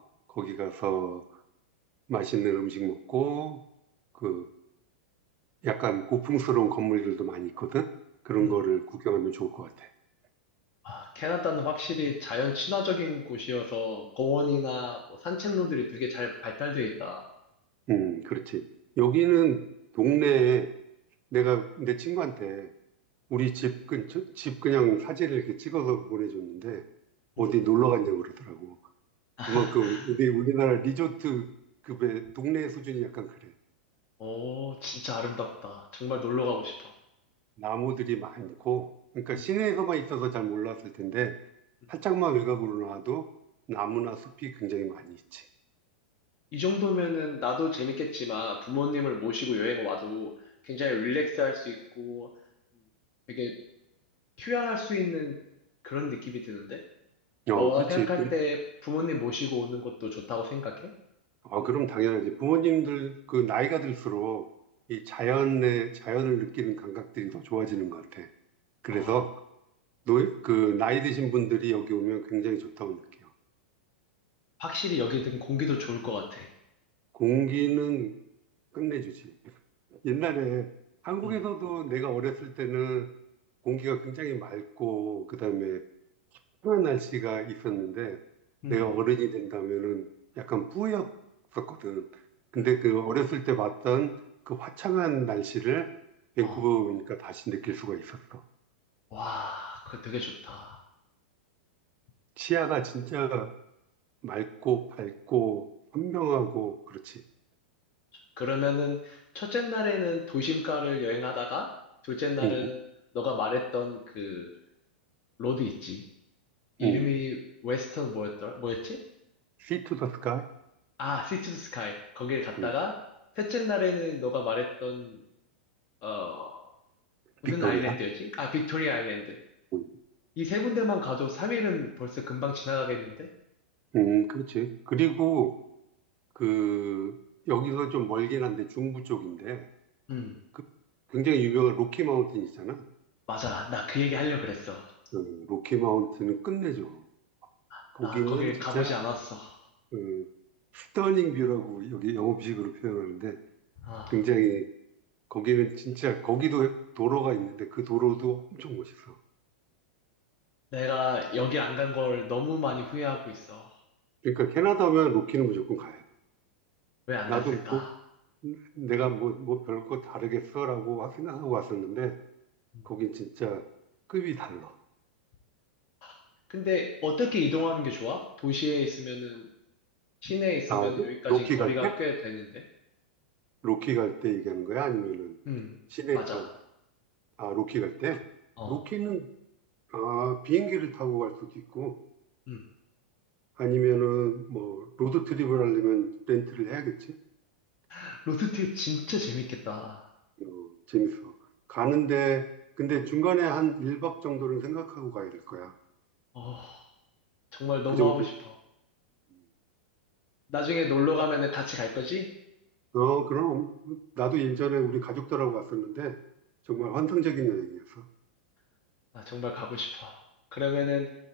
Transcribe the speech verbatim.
거기 가서 맛있는 음식 먹고 그 약간 고풍스러운 건물들도 많이 있거든. 그런 음. 거를 구경하면 좋을 것 같아. 아, 캐나다는 확실히 자연 친화적인 곳이어서 공원이나 뭐 산책로들이 되게 잘 발달되어 있다. 음, 그렇지. 여기는 동네에 내가 내 친구한테 우리 집 근처, 집 그냥 사진을 이렇게 찍어서 보내줬는데 어디 놀러 갔냐고 그러더라고. 그만큼 근데 우리나라 리조트급의 동네 수준이 약간 그래. 오, 진짜 아름답다. 정말 놀러 가고 싶어. 나무들이 많고, 그러니까 시내에서만 있어서 잘 몰랐을 텐데 살짝만 외곽으로 나와도 나무나 숲이 굉장히 많이 있지. 이 정도면은 나도 재밌겠지만 부모님을 모시고 여행 와도 굉장히 릴렉스 할 수 있고 되게 휴양할 수 있는 그런 느낌이 드는데? 어, 너가 그렇지. 생각할 그, 때 부모님 모시고 오는 것도 좋다고 생각해? 아, 그럼 당연하지. 부모님들 그 나이가 들수록 이 자연의 자연을 느끼는 감각들이 더 좋아지는 것 같아. 아, 그래서 노, 그 나이 드신 분들이 여기 오면 굉장히 좋다고 느껴요. 확실히 여기는 공기도 좋을 것 같아. 공기는 끝내주지. 옛날에 음, 한국에서도 내가 어렸을 때는 공기가 굉장히 맑고 그다음에 평한 날씨가 있었는데 내가 음, 어른이 된다면은 약간 뿌였었거든. 근데 그 어렸을 때 봤던 그 화창한 날씨를 어. 밴쿠버 오니까 다시 느낄 수가 있었어. 와, 그거 되게 좋다. 시야가 진짜 맑고 밝고 선명하고 그렇지. 그러면은 첫째 날에는 도심가를 여행하다가 둘째 응, 날은 너가 말했던 그 로드 있지. 응. 이름이 웨스턴 뭐였더라? 뭐였지? Sea to the sky? 아, 시티 투 스카이. 거기를 응. 갔다가 셋째 날에는 너가 말했던 어 무슨 빅토리아? 아일랜드였지? 아, 빅토리아 아일랜드. 응, 이 세 군데만 가도 삼 일은 벌써 금방 지나가겠는데? 응, 그렇지. 그리고 그 여기서 좀 멀긴 한데 중부 쪽인데 음, 그 굉장히 유명한 로키 마운틴 있잖아. 맞아. 나 그 얘기 하려고 그랬어. 그 로키 마운틴은 끝내줘. 나 거기는 거길 가보지 진짜 않았어. 그 스터닝 뷰라고 여기 영업식으로 표현하는데 아, 굉장히 거기는 진짜 거기도 도로가 있는데 그 도로도 엄청 멋있어. 내가 여기 안 간 걸 너무 많이 후회하고 있어. 그러니까 캐나다 오면 로키는 무조건 가야 돼. 왜 안 나도 뭐 갔을까? 내가 뭐, 뭐 별거 다르겠어라고 생각하고 왔었는데 거긴 진짜 급이 달라. 근데 어떻게 이동하는 게 좋아? 도시에 있으면은 시내에 아, 있으면 로- 여기까지 로키 갈 거리가 때? 꽤 되는데. 로키 갈 때 얘기하는 거야? 아니면은 음, 시내에서 맞아. 아 로키 갈 때? 어, 로키는 아 비행기를 타고 갈 수도 있고 음. 아니면은 뭐 로드 트립을 하려면 렌트를 해야겠지? 로드트립 진짜 재밌겠다. 어, 재밌어. 가는데 근데 중간에 한 일 박 정도는 생각하고 가야 될 거야. 어, 정말 그 너무 하고 정도. 싶어. 나중에 놀러 가면은 같이 갈 거지? 어, 그럼 나도 예전에 우리 가족들하고 왔었는데 정말 환상적인 여행이었어. 나 정말 가고 싶어. 그러면은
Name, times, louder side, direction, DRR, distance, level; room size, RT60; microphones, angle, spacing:
voice 1, 0.3-1.2 2.1-3.6 4.2-4.5 5.6-7.9 8.2-9.9 17.9-18.6 19.0-19.6 19.9-20.7 21.3-22.7 23.3-26.8 27.4-28.8 29.4-31.5 31.9-33.5 37.6-41.3 41.9-43.2 43.7-45.4 57.5-58.3 61.4-64.4 64.9-68.3 68.8-69.3 70.1-73.0 77.2-78.1 78.7-79.3 80.0-80.7 81.0-83.1 83.7-85.8 86.6-88.2 88.7-90.1 90.4-91.1 91.5-92.0 92.5-94.1 94.5-95.9 96.4-98.4 102.4-103.5 104.2-105.7 105.9-107.2 112.4-112.7 116.8-117.1 119.6-120.4 122.6-122.7 127.4-128.0 129.7-129.8 133.9-135.5 136.4-137.2 137.5-139.7 140.5-140.6 141.1-142.8 145.1-147.0 147.9-148.9 149.9-150.3 150.7-153.4 154.1-154.6 155.3-159.1 164.2-166.0 167.3-167.8 168.4-172.2 172.9-173.6 174.1-174.7 180.7-181.9 183.6-185.4 185.9-186.5 187.4-188.2 188.7-189.3 189.9-192.0 193.6-196.9 200.4-201.3 201.7-202.5 202.8-205.7 207.9-208.3 212.9-216.2 216.7-218.1, right 10 dB, 30° right, 10 dB, 0.3 m, -28 dB
voice 2, 10.8-17.2 27.4-27.5 29.4-30.0 34.2-36.9 39.3-39.4 46.5-50.3 50.6-52.3 53.4-53.5 54.4-55.4 55.8-56.8 57.5-60.9 68.9-69.2 74.6-76.5 81.2-81.4 88.6-88.8 92.6-92.7 96.4-96.6 99.1-100.8 108.4-111.7 112.0-112.8 113.1-114.5 115.4-116.0 116.8-117.4 117.6-119.0 121.0-122.9 123.4-125.2 126.0-126.7 127.4-129.4 130.4-133.3 140.1-140.3 143.3-144.9 147.7-149.6 153.8-154.1 160.7-163.7 167.1-167.9 176.0-176.2 176.5-179.5 180.2-182.6 185.5-185.8 186.1-186.4 188.6-188.8 192.5-192.6 197.9-200.0 206.3-206.8 207.6-208.3 210.5-212.3 219.1-220.2 220.5-221.1, left 5 dB, 35° left, 2 dB, 0.5 m, -31 dB
3.7 x 3.2 x 4.3 m, 0.83 s
figure-of-eight pair, 100°, 5 cm